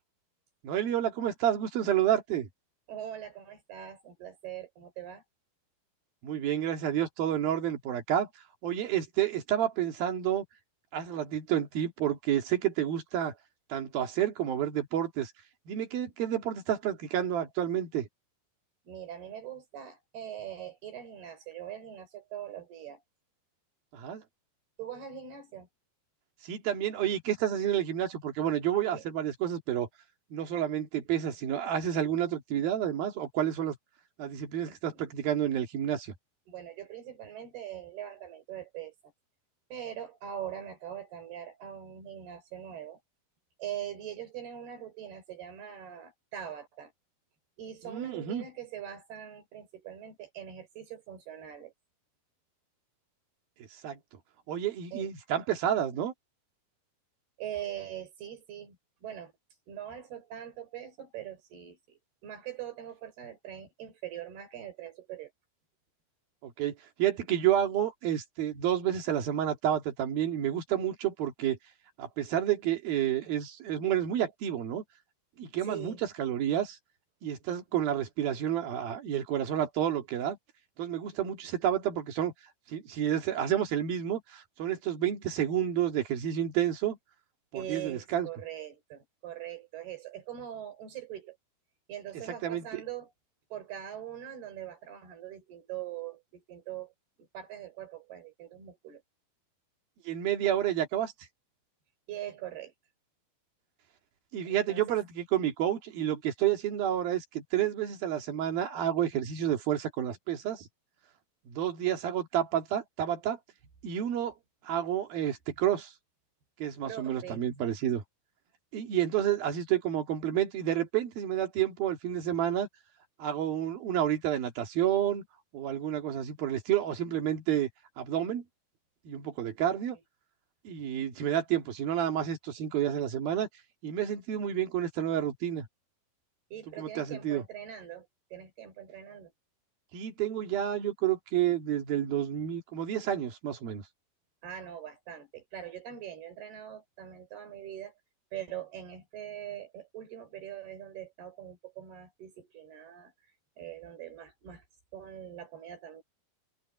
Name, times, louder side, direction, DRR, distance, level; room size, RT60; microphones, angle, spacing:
voice 1, 0.6-2.5 6.2-8.3 8.6-10.4 10.9-13.4 13.7-15.3 15.7-18.1 23.9-24.2 26.4-29.9 30.3-33.8 34.2-36.1 47.8-48.4 53.8-54.0 54.5-56.1 66.4-71.6 72.0-74.8 75.4-76.8 77.2-80.4 80.8-82.3 82.7-87.0 87.5-88.3 92.4-92.8 100.1-101.1 104.3-110.7 111.5-113.4 113.8-114.4 114.6-115.9 116.6-118.0 118.7-122.7 123.2-125.3 125.5-127.7 128.0-128.4 129.1-130.0 130.7-133.5 133.8-135.7 136.8-137.4 139.9-143.8, right 10 dB, 70° right, 4.0 m, -30 dB
voice 2, 2.9-5.2 18.8-23.0 24.8-25.7 28.9-29.0 34.6-34.8 36.5-38.9 39.7-43.0 43.6-46.9 47.6-51.7 54.9-55.1 57.4-59.3 59.7-65.3 75.6-76.0 87.5-91.4 91.9-93.1 93.5-96.9 97.2-99.0 102.1-102.7 104.5-105.0 116.8-117.6 129.7-129.8 136.5-139.3 144.4-147.9 148.3-153.1 153.6-154.6 154.9-156.0, right 10 dB, 90° right, 6.7 m, -42 dB
open air
omnidirectional pair, 4.4 m